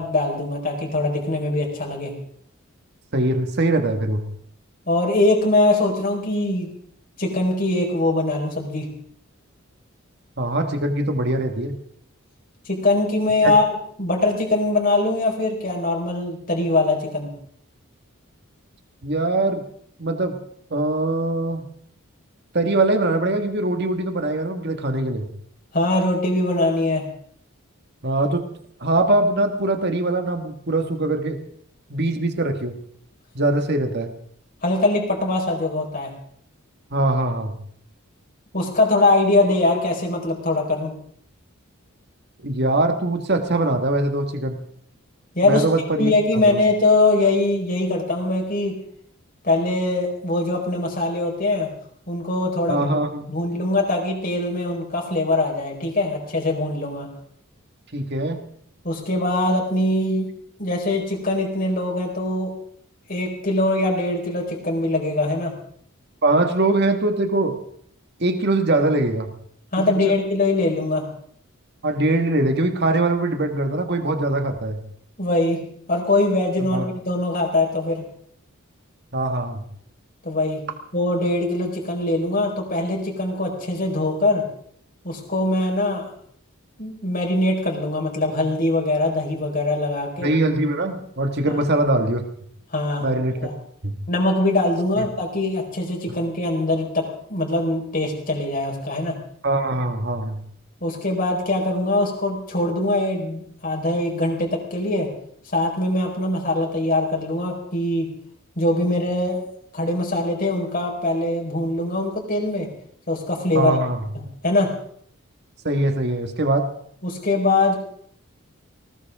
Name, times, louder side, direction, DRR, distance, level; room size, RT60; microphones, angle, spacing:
voice 1, 0.0-2.1 4.9-6.7 7.2-8.9 12.7-13.6 14.0-17.3 25.7-27.1 34.6-36.1 38.5-40.9 45.3-45.6 46.0-48.8 49.4-51.7 52.1-53.0 53.3-57.1 58.8-60.3 60.6-62.5 63.1-65.5 69.7-71.1 75.2-75.6 75.9-78.0 80.2-80.6 80.9-84.4 85.0-86.1 86.8-90.3 91.5-91.6 92.7-93.1 93.4-93.5 94.1-99.2 100.8-105.1 105.5-108.1 108.6-109.4 109.7-112.7 113.1-113.7 114.4-114.7 117.0-117.7, left 2 dB, 40° left, 0 dB, 4.6 m, -22 dB
voice 2, 3.1-4.2 10.4-11.7 13.4-13.5 19.0-19.6 20.0-20.4 20.7-21.7 22.5-25.3 28.0-28.4 28.8-31.4 31.9-32.7 33.3-34.1 36.9-37.5 42.4-44.6 45.4-46.1 46.5-46.6 52.7-53.3 57.9-58.4 66.2-67.6 68.2-69.3 69.8-70.1 71.8-74.8 76.7-76.9 79.1-79.6 90.2-92.2 93.0-93.5 93.8-94.0 95.0-95.1 99.4-100.4 113.5-114.0 115.6-116.7, right 2 dB, 50° right, 5 dB, 1.8 m, -22 dB
19.5 x 19.5 x 3.7 m, 0.63 s
head